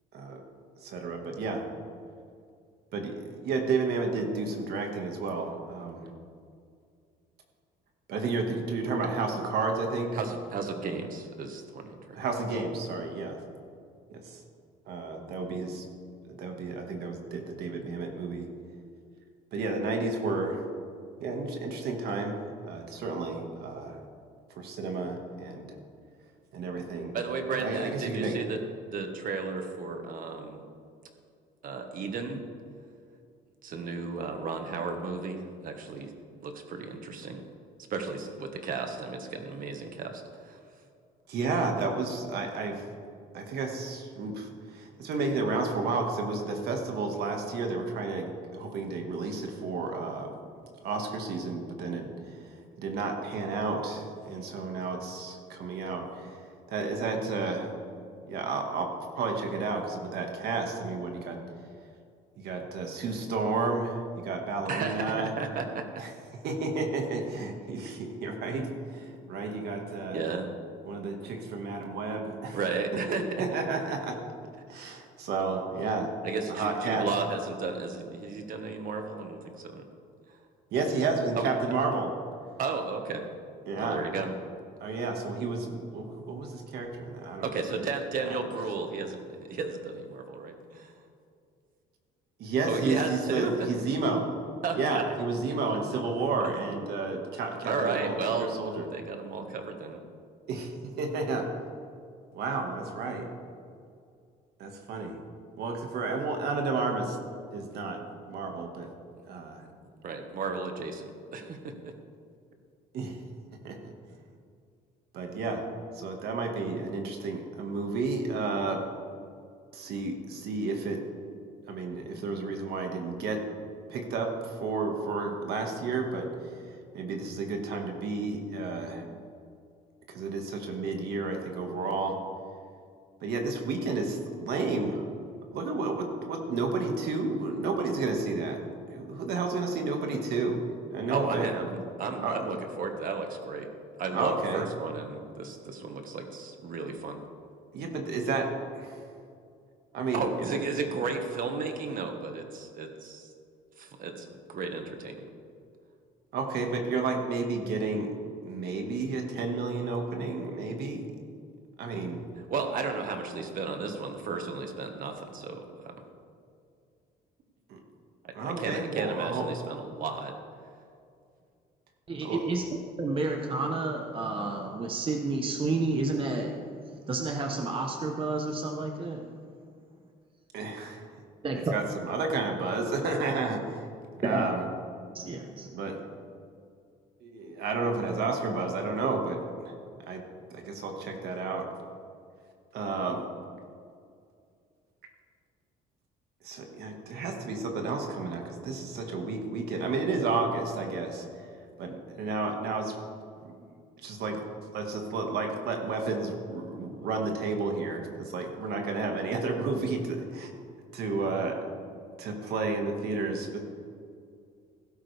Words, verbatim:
uh, et cetera. But yeah, but yeah, David Mamet did do some directing as well. Um, but I think you're you're talking about House of Cards. I think House of, House of Games is the one he directed. House of Games. Sorry, yeah, yes, uh, that would be his. That would be. I think that was the David Mamet movie. But yeah, the nineties were yeah an interesting time, uh, certainly uh, for cinema and and everything. By the way, Brandon, I, I did you see the the trailer for um, uh, Eden? It's a new uh, Ron Howard movie. It actually looks pretty interesting, especially with the cast. I mean, it's got an amazing cast. Yeah, that was I I've, I think I. It's been making the rounds for a while because it was the festivals last year. They were trying to, hoping to release it for uh, Oscar season, but then it did not pan out, and so now it's coming out. That is that. Uh, yeah, I'll, I'll probably check it out because with that cast, I mean, what you got? You got uh, Sue Storm. You got Ballerina. You're right, right. You got uh, yeah. one of the chicks from Madam Web. Right. So yeah, I guess Jude Law hasn't done. Has he done any Marvel? I don't think so. Yes, he has with oh. Captain Marvel. Oh, okay. Yeah. Oh, there you go. Oh yeah. So he was. What was his character? Okay, so Dan, Daniel Bruhl, he hasn't. He hasn't done any Marvel, right? Yes, oh, he has. He's, uh, he's Zemo. Yeah, he was Zemo in Civil War and uh, Captain. All right. Well, Soldier. They got him all covered then. Yeah. Wow, that's right. That's funny. Well, except for well, Ana de Armas is not Marvel, but uh, right, Marvel adjacent. But yeah, so that might be an interesting uh, movie. Uh, see, see if it. I mean, if there was a reason why it didn't get picked up for for last year, but maybe this is a good time to be because uh, it is such a mid-year, I think overall. But yeah, this weekend is lame. Look at what, what, what Nobody two? Nobody's going to see that. Who the hell's going to see Nobody two? I know. Oh, I am. I'm, I'm looking forward to that. That looks great. I love okay. the first one, and this this one looks like it's really fun. Yeah, but is that... I mean... Oh, is, it, is it great filmmaking? No, but it's it's it's great entertainment. Okay, but you're like maybe getting maybe a ten million opening, maybe? I mean... Well, I don't know how much they spent on this one. The first one they spent nothing, so um, I, okay. I can't, I can't well, imagine they spent a lot. Is Americana uh, with Sydney Sweeney? Isn't that doesn't that have some Oscar buzz or something like that? It's got some other kind of buzz. um, yes, but I don't know if it has Oscar buzz. I don't know, but I I guess I'll check that out. Um, so yeah, there has to be something else coming out because this is such a weak weekend. I mean, it is August, I guess, but now now it's just like let's just let, like let weapons run the table here. It's like we're not going to have any other movie to to uh, to play in the theaters.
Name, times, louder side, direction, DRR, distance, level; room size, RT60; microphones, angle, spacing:
voice 1, 0.8-1.6 2.9-6.1 8.1-10.1 12.1-13.4 14.1-14.4 14.9-15.9 16.4-18.5 19.5-20.6 21.2-24.0 24.5-25.8 26.5-27.1 27.5-28.4 41.3-42.8 43.3-50.3 50.8-56.4 56.7-57.7 58.2-58.9 59.2-61.4 62.4-65.3 66.0-66.1 66.4-70.2 70.9-72.6 73.4-74.2 74.7-76.1 76.5-77.1 80.7-82.1 83.7-84.0 84.8-87.5 88.3-88.4 92.4-94.3 94.7-98.9 100.5-101.5 102.3-103.3 104.6-105.2 105.6-107.2 107.5-108.0 108.3-108.9 109.3-109.6 112.9-113.2 113.6-113.9 115.1-115.7 115.9-118.8 119.7-121.0 121.7-123.4 123.9-126.6 126.9-129.0 130.1-132.2 133.2-135.0 135.5-138.6 138.9-140.6 140.9-141.5 142.2-142.4 144.1-144.7 147.7-149.0 149.9-150.5 156.3-158.1 158.4-161.1 161.8-162.2 167.7-167.8 168.3-169.4 172.2-172.4 180.5-181.1 181.5-183.9 184.2-184.6 185.7-186.0 187.2-189.7 190.1-190.2 190.5-191.7 192.7-193.2 196.4-201.3 201.8-203.0 203.4-210.5 210.9-211.6 212.2-213.6, right 3 dB, 70° right, 3 dB, 1.8 m, -31 dB
voice 2, 10.1-12.2 27.1-28.6 28.9-30.6 31.6-32.4 33.6-36.1 36.4-37.4 37.9-40.6 64.7-66.0 70.1-70.5 72.5-73.4 76.2-79.8 81.3-81.5 82.6-83.2 83.7-84.3 87.4-90.9 92.7-93.7 94.6-95.1 97.6-98.5 98.9-100.0 110.0-111.9 141.1-143.7 144.0-147.2 150.1-153.3 153.8-155.3 162.5-166.0 168.4-170.3, right 4 dB, 55° right, 5 dB, 1.6 m, -34 dB
voice 3, 172.1-179.3 181.4-181.7 184.2-184.4 185.1-185.7, right 3 dB, 30° right, 3 dB, 1.0 m, -31 dB
16.0 x 12.5 x 3.5 m, 2.3 s
cardioid pair, 110°, 17 cm